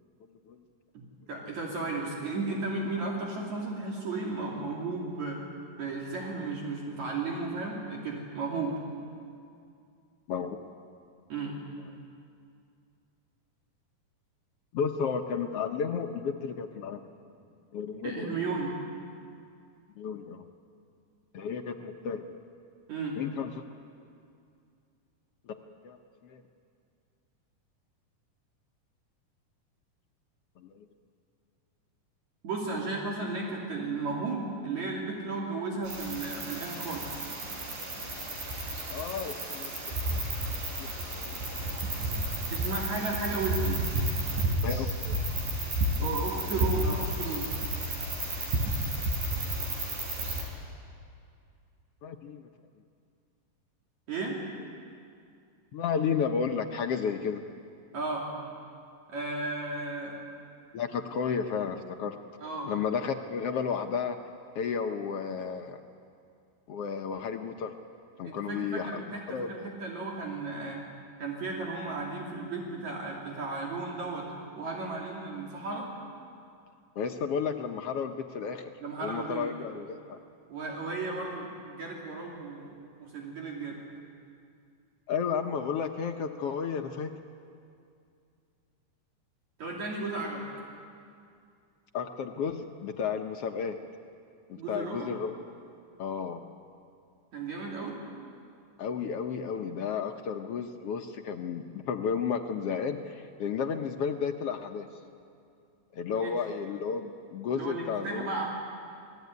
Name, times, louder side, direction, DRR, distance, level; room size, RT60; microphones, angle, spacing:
voice 1, 0.9-5.4 5.8-8.8 11.3-11.5 18.0-18.7 22.9-23.2 32.4-37.2 42.5-43.8 46.0-47.5 54.1-54.4 57.9-58.3 59.1-60.2 62.4-62.7 68.2-70.8 71.2-74.3 74.6-75.9 78.8-79.5 80.5-82.7 83.0-83.8 89.6-90.5 94.5-95.1 97.3-98.0 106.1-106.3 107.5-108.5, right 3 dB, 60° right, -3 dB, 4.1 m, -34 dB
voice 2, 14.7-17.1 17.7-18.4 20.0-20.4 21.3-22.2 23.1-23.5 25.5-25.6 25.8-26.0 26.2-26.4 30.6-30.9 38.9-40.2 40.8-41.4 41.9-42.4 44.6-45.2 48.5-48.6 52.0-52.5 55.7-57.4 60.7-62.2 62.7-64.2 64.5-65.8 66.7-67.7 68.2-69.0 69.3-69.7 76.9-78.7 79.0-80.2 85.1-87.1 91.9-93.8 94.5-95.3 96.0-96.4 98.8-104.9 105.9-108.3, left 6 dB, 65° left, 5 dB, 1.5 m, -32 dB
sound 1, 35.9-50.4, right 1 dB, 80° right, 6.5 m, -32 dB
28.0 x 20.0 x 9.5 m, 2.4 s
omnidirectional pair, 3.8 m